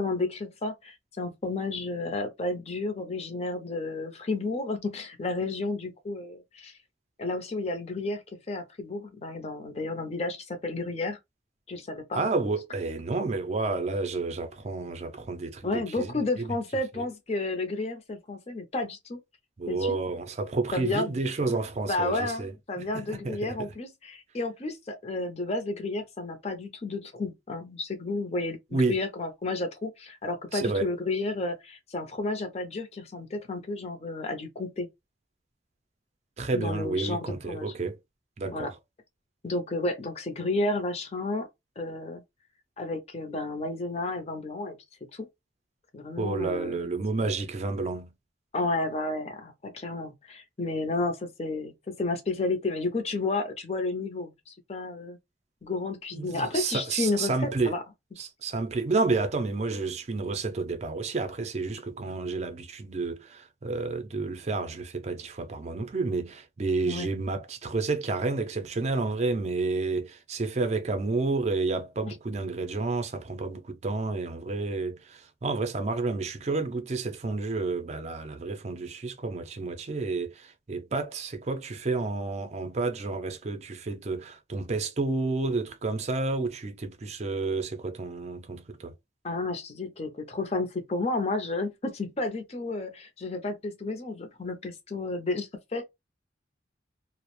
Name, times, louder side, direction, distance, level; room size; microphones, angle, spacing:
voice 1, 0.0-6.7 7.2-11.2 11.7-12.2 15.6-19.2 19.7-20.0 20.7-21.2 21.4-21.6 21.9-28.6 28.9-34.9 36.5-37.7 38.4-38.7 39.4-41.5 41.8-42.2 42.8-44.8 45.1-45.3 45.9-46.9 48.5-55.2 55.6-57.8 66.9-67.1 72.1-72.2 89.2-95.8, left 2 dB, 35° left, 0.5 m, -32 dB
voice 2, 12.1-16.6 17.0-17.1 19.6-23.7 28.7-29.0 30.5-30.9 36.4-38.0 38.4-38.8 46.2-48.1 56.1-57.8 58.2-88.9, right 3 dB, 35° right, 0.4 m, -30 dB
2.3 x 2.0 x 3.0 m
head